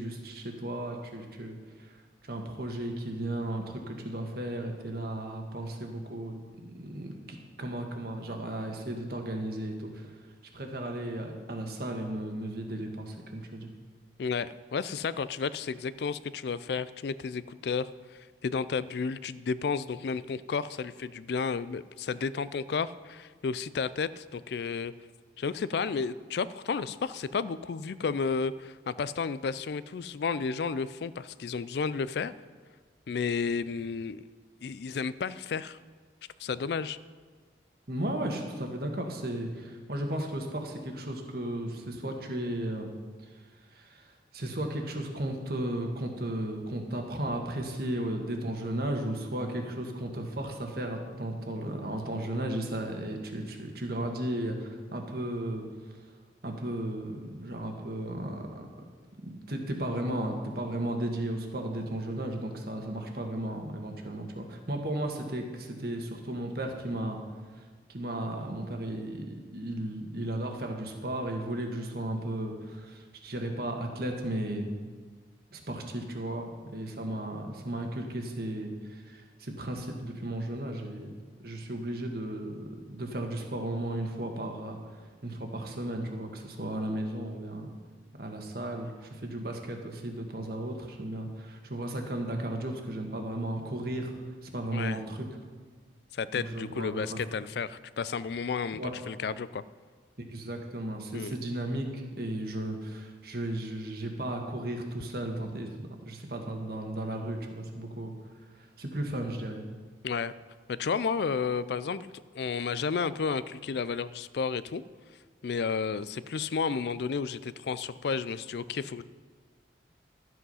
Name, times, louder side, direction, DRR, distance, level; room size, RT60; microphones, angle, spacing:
voice 1, 0.0-6.4 6.7-10.1 10.5-13.7 37.9-42.9 43.2-43.3 43.7-55.6 56.4-58.7 59.2-67.2 67.5-67.6 67.9-74.7 75.5-84.8 85.2-87.7 88.2-94.1 94.4-95.3 96.3-97.2 98.8-99.0 100.2-108.1 108.5-109.6, right 1 dB, 55° right, 3 dB, 1.6 m, -35 dB
voice 2, 14.2-24.9 25.4-32.3 33.1-34.2 34.6-35.8 36.4-37.0 94.7-95.0 96.1-99.6 101.1-101.3 110.0-110.3 110.7-112.1 112.3-114.8 115.4-119.0, left 5 dB, 65° left, 16 dB, 0.4 m, -32 dB
12.5 x 8.0 x 5.6 m, 1.5 s
head